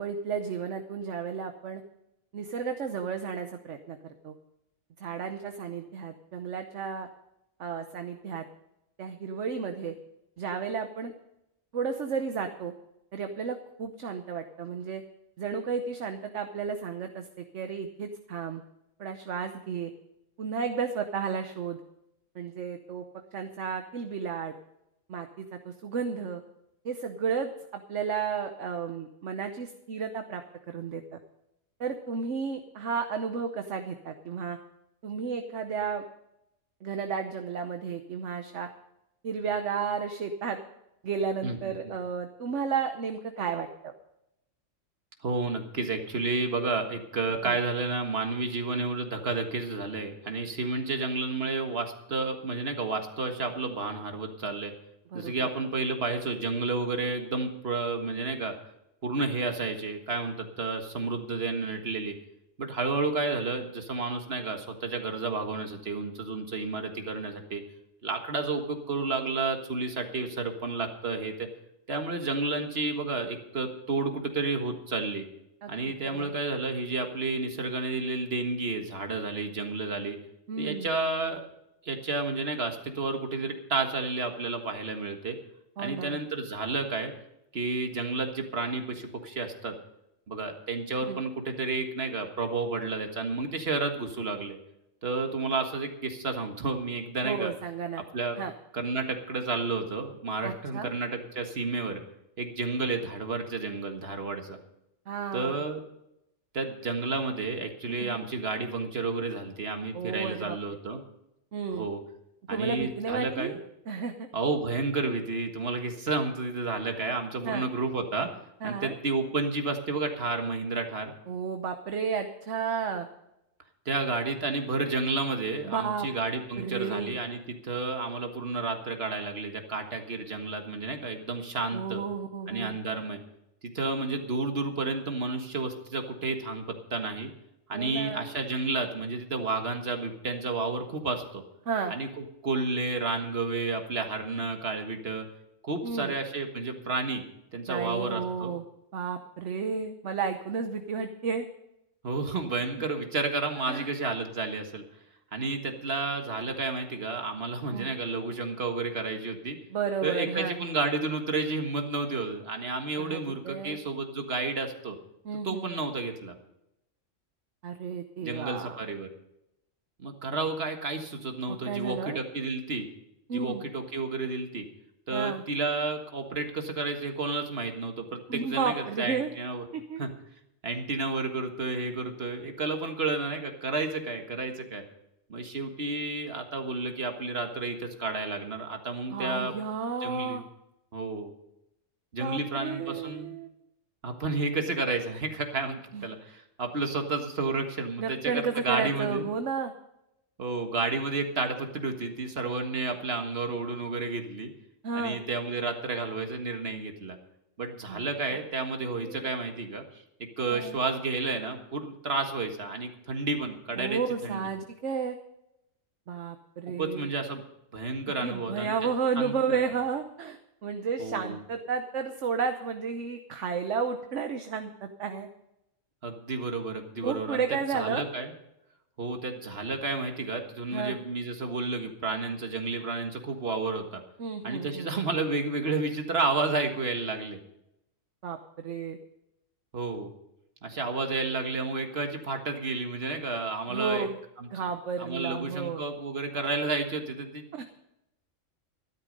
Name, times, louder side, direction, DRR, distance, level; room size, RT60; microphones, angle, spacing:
voice 1, 0.0-1.8 2.3-4.3 5.0-7.1 7.6-8.4 9.0-10.0 10.4-11.1 11.7-12.7 13.1-15.0 15.4-18.6 19.0-19.9 20.4-21.8 22.3-23.0 23.3-24.5 25.1-26.4 26.8-31.0 31.8-34.6 35.0-36.0 36.8-38.7 39.2-40.6 41.0-43.9 47.4-47.6 55.1-55.5 75.6-75.7 76.1-76.3 80.5-80.9 85.8-86.2 91.0-91.2 97.2-98.0 98.4-98.5 100.4-100.9 105.1-105.6 108.0-108.2 109.9-110.6 111.5-111.9 112.5-113.6 113.9-114.3 117.4-117.6 118.6-119.0 121.3-123.1 125.6-126.1 126.6-127.2 131.7-132.8 137.7-138.2 141.7-141.9 145.8-146.1 147.7-148.6 148.9-151.5 152.8-152.9 153.7-153.9 157.7-157.9 159.7-160.5 163.0-163.8 165.2-165.7 167.6-168.8 171.5-172.2 173.3-173.6 175.1-175.4 178.3-179.3 179.7-180.0 189.1-190.4 192.2-193.5 195.9-196.1 198.0-199.7 204.8-205.2 207.9-208.1 209.0-209.2 210.5-210.8 213.8-215.2 216.1-217.1 218.2-225.3 227.0-228.0 230.7-231.0 234.2-234.9 238.2-239.0 243.7-244.2 244.5-245.8 247.5-247.6, right 6 dB, 65° right, 6 dB, 1.2 m, -32 dB
voice 2, 41.4-41.7 45.2-54.7 55.1-58.5 59.0-62.2 62.6-67.6 68.0-71.5 71.9-75.3 75.7-80.2 80.6-81.4 81.8-85.4 85.8-87.1 87.5-89.7 90.3-94.6 95.0-97.5 98.1-98.4 98.7-102.0 102.4-104.6 105.3-105.8 106.5-111.0 111.7-112.0 112.5-113.6 114.3-118.3 118.6-121.1 123.9-132.0 132.5-133.2 133.6-137.3 137.7-141.4 141.9-145.3 145.7-147.2 147.5-148.5 152.0-154.8 155.3-159.6 160.0-165.0 165.4-166.4 168.2-169.1 170.0-172.9 173.3-174.7 175.1-179.6 180.0-180.1 180.6-184.8 185.3-189.5 190.0-190.4 190.9-191.3 192.1-193.3 194.0-199.3 200.4-204.5 204.9-207.2 207.6-210.0 210.4-214.5 216.8-217.4 217.7-218.7 219.2-219.3 221.0-221.4 226.0-227.4 227.7-228.3 229.0-234.0 234.4-237.4 239.7-240.1 240.6-244.1 244.4-244.5 245.0-247.6, right 3 dB, 50° right, 4 dB, 1.9 m, -31 dB
13.5 x 12.0 x 5.3 m, 0.85 s
omnidirectional pair, 1.4 m